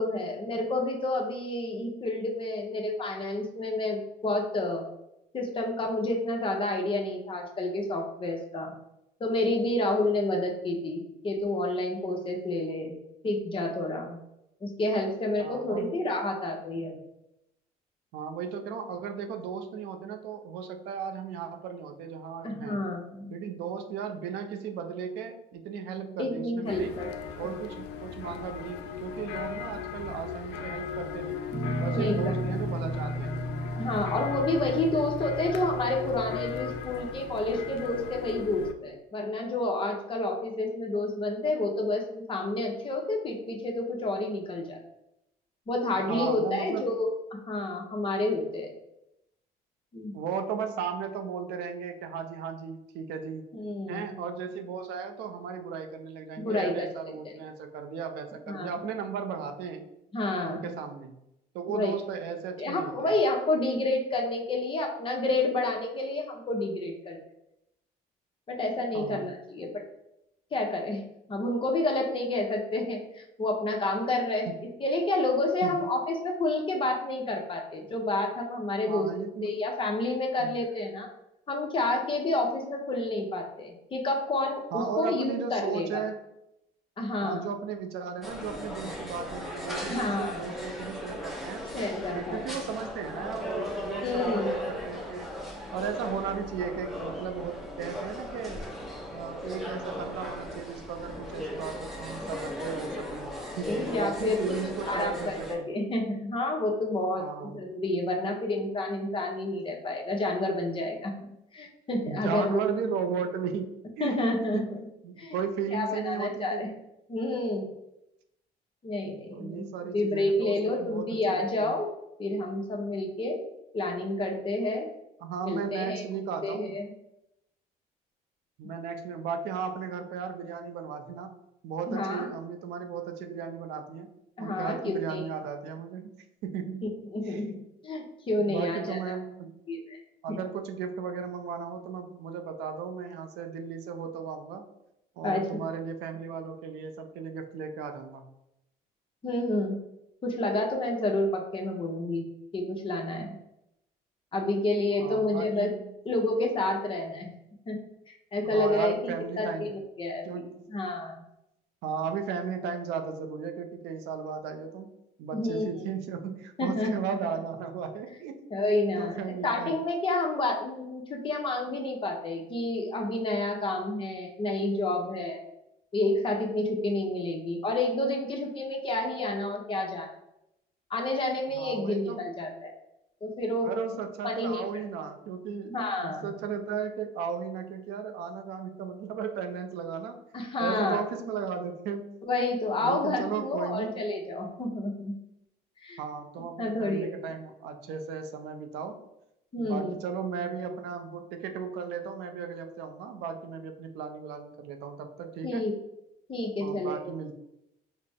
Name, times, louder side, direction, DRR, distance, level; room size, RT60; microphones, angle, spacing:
voice 1, 0.0-4.8 5.3-8.7 9.2-12.9 13.2-14.2 14.6-17.0 22.4-23.3 26.2-27.1 27.4-27.5 31.8-32.3 33.7-44.8 45.7-48.7 49.9-50.2 53.5-54.2 56.4-57.1 58.5-58.7 60.1-60.8 61.7-61.9 62.6-67.2 68.5-69.8 70.5-71.0 71.3-74.5 74.8-79.1 79.4-81.1 81.5-86.0 87.0-87.5 89.9-90.5 91.7-92.4 94.0-94.5 103.7-104.6 104.9-107.2 107.5-112.6 114.0-114.6 115.2-115.4 115.7-116.7 117.1-117.7 118.8-119.6 119.9-121.9 122.2-123.4 123.7-124.9 125.5-126.0 126.4-126.9 131.9-132.3 134.4-135.2 137.1-137.6 137.8-139.0 139.7-140.0 140.3-140.4 145.2-145.7 149.2-149.8 150.2-152.2 152.5-153.3 154.3-155.7 156.1-157.3 157.7-157.8 158.1-161.2 165.3-165.8 166.6-166.9 168.5-169.1 169.4-175.4 175.9-180.1 180.9-182.7 183.2-183.7 184.2-184.6 185.7-186.3 190.3-191.0 192.3-195.1 195.8-196.0 196.6-197.1 199.5-200.0 205.4-205.7 206.3-207.0, left 2 dB, 30° left, 1 dB, 0.8 m, -29 dB
voice 2, 15.4-16.0 18.1-22.8 23.3-27.0 27.4-31.4 31.8-33.4 46.1-46.9 50.1-53.4 53.9-59.8 60.4-61.2 61.5-63.1 68.9-69.2 74.5-74.6 75.6-75.8 78.9-79.6 80.4-80.5 84.7-86.2 87.2-91.6 92.1-95.3 95.7-98.6 99.1-103.3 103.6-105.7 107.2-107.6 112.0-114.2 114.5-114.7 115.0-116.7 119.3-121.8 125.2-126.8 128.6-131.4 131.6-134.1 134.4-136.1 136.4-136.9 137.3-137.4 138.4-139.6 140.2-144.6 145.2-148.2 155.0-155.9 158.4-159.7 160.2-160.6 161.8-164.9 165.2-168.4 169.0-169.7 181.5-182.2 183.6-185.7 186.0-190.2 190.6-192.1 192.7-193.9 196.0-199.0 199.6-205.6 206.6-207.3, right 6 dB, 90° right, 6 dB, 0.5 m, -35 dB
sound 1, 26.6-38.7, left 8 dB, 90° left, 0.4 m, -38 dB
Guitar, 31.5-36.8, right 1 dB, 25° right, 0.5 m, -34 dB
Ambient Cafeteria, 88.2-105.5, left 1 dB, ahead, 0.9 m, -37 dB
4.0 x 2.1 x 3.5 m, 0.83 s
cardioid pair, 110°, 17 cm